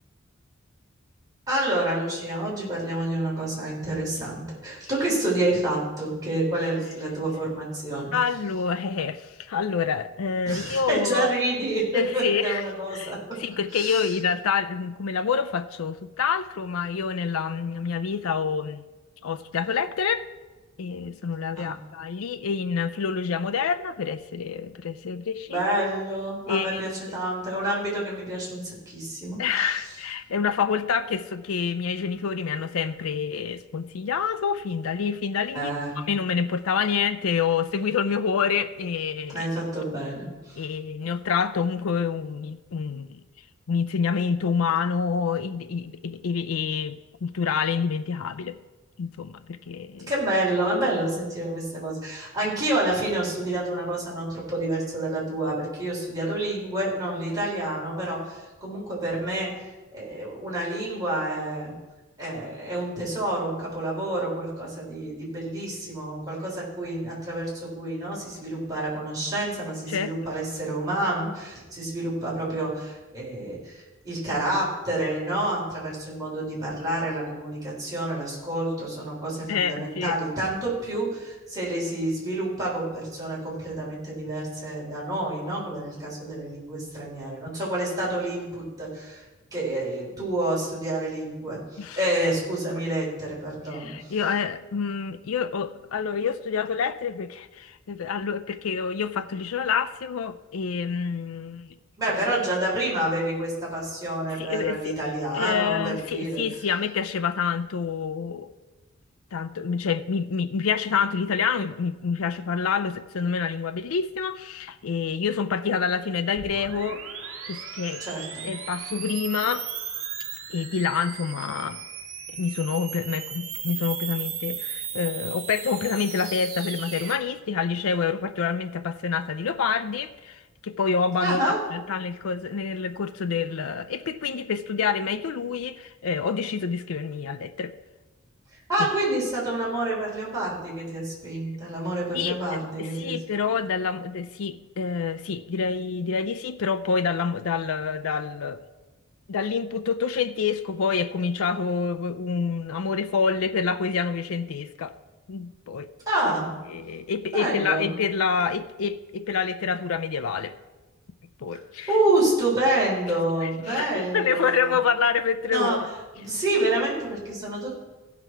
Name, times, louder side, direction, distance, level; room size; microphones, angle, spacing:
voice 1, 1.5-8.1 10.5-13.4 13.7-14.1 21.6-21.7 25.5-29.7 35.5-36.0 39.3-40.6 50.1-59.5 59.9-61.7 62.2-89.2 89.5-94.1 102.0-106.4 118.0-118.5 131.2-131.6 138.7-143.1 156.1-156.5 157.3-157.9 161.9-164.7 165.5-165.8 166.2-167.7, right 1 dB, 20° right, 3.9 m, -28 dB
voice 2, 8.1-11.3 11.9-12.6 12.9-13.1 13.4-18.8 19.2-20.2 20.8-25.7 26.5-26.8 27.1-27.2 29.4-39.5 40.6-43.2 43.7-48.6 49.0-50.1 69.9-70.1 79.5-80.2 91.8-92.0 93.7-101.7 104.3-105.0 105.3-108.5 109.3-117.0 117.5-118.0 118.4-119.7 120.5-121.8 122.4-131.4 131.7-137.7 138.8-138.9 142.1-148.6 149.3-154.9 155.3-155.9 156.7-160.5 161.4-161.9 163.4-165.8, left 6 dB, 90° left, 0.4 m, -27 dB
sound 1, 116.4-127.2, right 8 dB, 85° right, 1.3 m, -36 dB
15.5 x 5.9 x 4.6 m
head